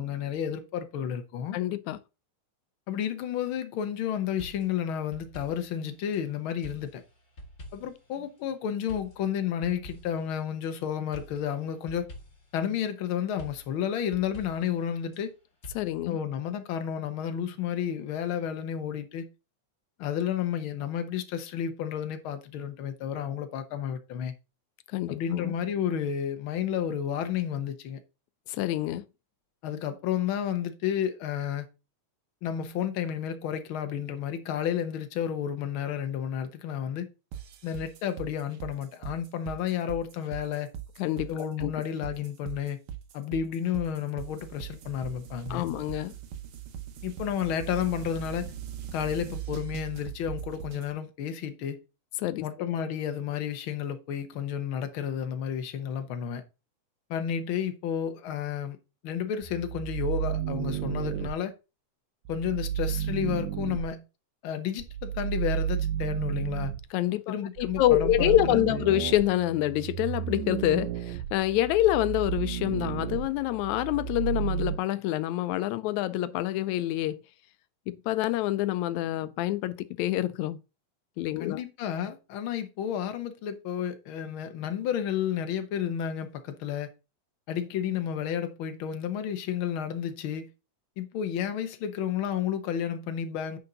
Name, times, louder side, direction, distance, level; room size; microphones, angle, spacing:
voice 1, 0.0-1.6 2.9-7.0 7.7-12.1 12.5-15.3 16.1-19.3 20.0-24.3 25.1-28.0 29.6-31.7 32.4-37.1 37.6-40.7 41.3-42.8 43.1-45.6 47.0-48.5 48.9-51.8 52.4-56.4 57.1-58.8 59.0-61.5 62.3-64.0 64.4-66.7 67.3-68.8 81.4-86.9 87.5-90.5 91.0-93.6, left 9 dB, 60° left, 1.4 m, -31 dB
voice 2, 1.5-2.0 15.8-16.2 24.9-25.5 28.5-29.0 41.0-41.7 45.5-46.1 52.2-52.5 66.9-77.2 77.9-80.6 81.2-81.6, left 15 dB, 85° left, 1.9 m, -27 dB
sound 1, 4.4-6.2 6.6-8.1 8.9-10.7 11.1-12.6 13.4-15.2 15.6-16.0, left 1 dB, 30° left, 1.6 m, -47 dB
sound 2, 37.3-50.9, right 10 dB, 60° right, 1.6 m, -40 dB
sound 3, 59.4-61.3 62.3-63.9 64.8-66.8 67.6-74.8, right 10 dB, 85° right, 1.9 m, -32 dB
9.6 x 4.5 x 3.9 m
omnidirectional pair, 3.3 m